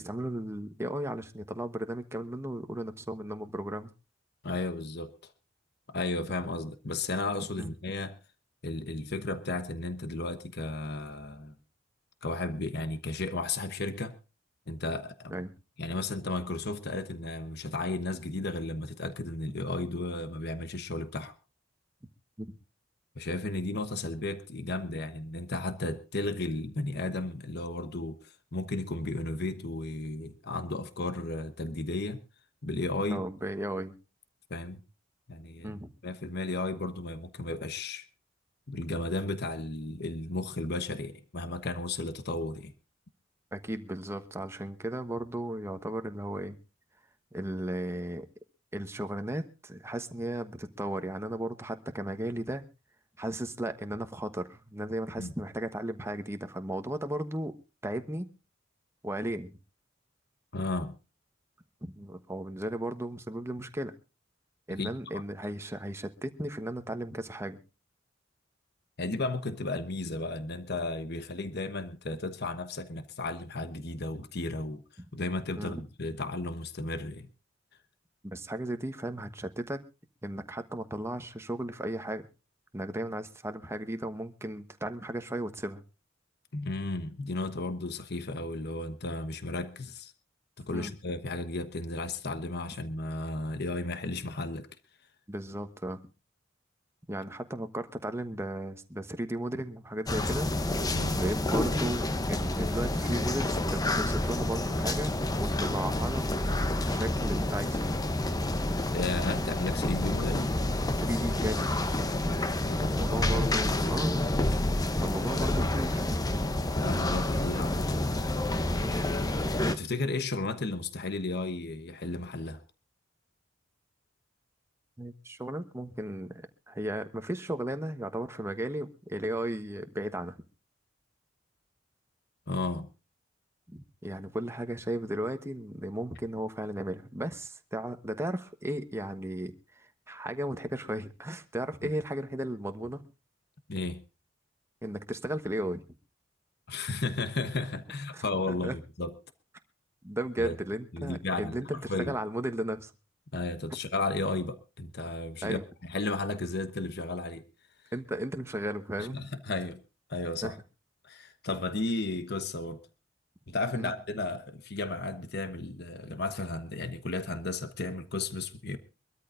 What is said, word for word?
بيستعملوا ال إيه آي علشان يطلعوا برنامج كامل منه ويقولوا نفسهم إنهم بروجرام. ايوه بالظبط. ايوه فاهم قصدك، بس انا اقصد ان مم. هي ال- الفكره بتاعت ان انت دلوقتي ك كواحد بي- يعني كشيء واحد صاحب شركه. انت أيوة. يعني مثلا انت مايكروسوفت قالت ان مش هتعين ناس جديده غير لما تتاكد ان الاي اي ده ما بيعملش الشغل بتاعهم. مم. فشايف ان دي نقطه سلبيه كت- جامده، يعني ان انت حتى تلغي البني ادم اللي هو برضه ممكن يكون بينوفيت وعنده افكار تجديديه بالاي اي. أو ب إيه آي. فاهم يعني. مم. مية في المية الاي اي برضه ما- ممكن ما يبقاش بالجمدان بتاع ال- المخ البشري يعني مهما كان وصل لتطور يعني. أكيد بالظبط، علشان كده برضو يعتبر اللي هو إيه ال الشغلانات، حاسس إن هي بتتطور. يعني أنا برضو حتى كمجالي ده حاسس لأ إن أنا في خطر، إن أنا دايما حاسس إني محتاج أتعلم حاجة جديدة، فالموضوع ده برضو تعبني وقلقني. اه هو بالنسبة لي برضو مسبب لي مشكلة، إن اكيد أنا إن طبعا. هيش هيشتتني في إن أنا أتعلم كذا حاجة. يعني دي بقى ممكن تبقى الميزه بقى ان انت بيخليك دايما ت- تدفع نفسك انك تتعلم حاجات جديده وكتيره و... ودايما تفضل مم. في تعلم مستمر يعني. بس حاجة زي دي فاهم هتشتتك، إنك حتى ما تطلعش شغل في أي حاجة، إنك دايما عايز تتعلم حاجة جديدة وممكن تتعلم حاجة شوية وتسيبها. امم دي نقطه برضه سخيفه قوي، اللي هو انت مش مركز. انت كل مم. شويه في حاجه جديده بتنزل عايز تتعلمها عشان ما الاي اي ما يحلش محلك. بالظبط آه. يعني حتى فكرت أتعلم ده ده ثري دي موديلنج وحاجات زي كده، لقيت برضو إن دلوقتي في موديلز أنت بتوصف لها برضو حاجة وتطلعها لك بالشكل اللي أنت عايزه. آه، انت عندك ثري دي وكده. ثري دي كامل. فالموضوع برضو اه فالموضوع برضو مخيف. اه بالظبط. تفتكر ايه الشغلانات اللي مستحيل الاي اي يحل محلها؟ الشغلانات ممكن، هي مفيش شغلانة يعتبر في مجالي ال إيه آي بعيد عنها. اه يعني كل حاجة شايف دلوقتي إن ممكن هو فعلا يعملها، بس تع- ده تعرف إيه يعني، حاجة مضحكة شوية. تعرف إيه هي الحاجة الوحيدة المضمونة؟ ايه. إنك تشتغل في ال إيه آي. اه والله بالظبط. ده بجد اللي أنت دي اللي فعلا أنت بتشتغل حرفيا. على الموديل ده نفسه. آه، انت شغال على الاي اي بقى، انت مش جاي أيوه. يحل محلك ازاي، انت اللي شغال عليه. أنت أنت اللي مشغله فاهم. ايوه ايوه صح. طب ما دي قصه برضه. انت عارف ان مم. عندنا في جامعات بتعمل، جامعات في الهند يعني كليات هندسه بتعمل قسم اسمه ايه؟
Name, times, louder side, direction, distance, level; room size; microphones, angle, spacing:
voice 1, 0.0-3.9 7.6-7.7 15.3-15.5 22.4-22.5 33.1-33.9 35.6-35.9 43.5-46.6 47.3-48.3 48.7-52.6 53.2-57.5 57.8-58.3 59.0-59.5 61.8-63.9 64.7-67.6 75.6-75.7 78.2-79.8 80.2-82.3 82.7-85.8 90.7-90.9 95.3-96.0 97.1-100.5 101.1-105.1 105.4-106.2 106.8-107.8 111.0-111.7 112.8-114.1 114.5-114.6 115.0-116.2 118.8-118.9 125.0-130.3 133.7-143.0 144.8-145.8 148.1-148.8 150.0-152.9 155.4-155.6 157.9-159.2 160.4-160.5 163.7-163.9, right 1 dB, 15° right, 1.1 m, -35 dB
voice 2, 4.4-5.1 5.9-8.2 8.6-11.5 12.2-14.2 14.7-15.3 15.8-21.3 23.2-32.2 32.6-33.2 34.5-34.8 35.3-35.8 36.0-38.1 38.7-42.7 55.2-55.3 60.5-61.0 64.8-65.2 69.0-74.8 75.1-77.3 86.5-90.1 90.6-94.7 100.9-101.2 108.9-110.5 112.6-113.2 116.8-117.9 119.7-122.6 132.5-132.9 143.7-144.0 146.7-149.1 150.4-150.6 150.9-152.1 153.3-157.4 159.0-159.8 160.1-160.6 161.0-162.8 163.5-168.8, left 2 dB, 60° left, 1.1 m, -34 dB
sound 1, 100.1-119.7, left 1 dB, 20° left, 0.9 m, -29 dB
24.5 x 13.0 x 2.6 m
head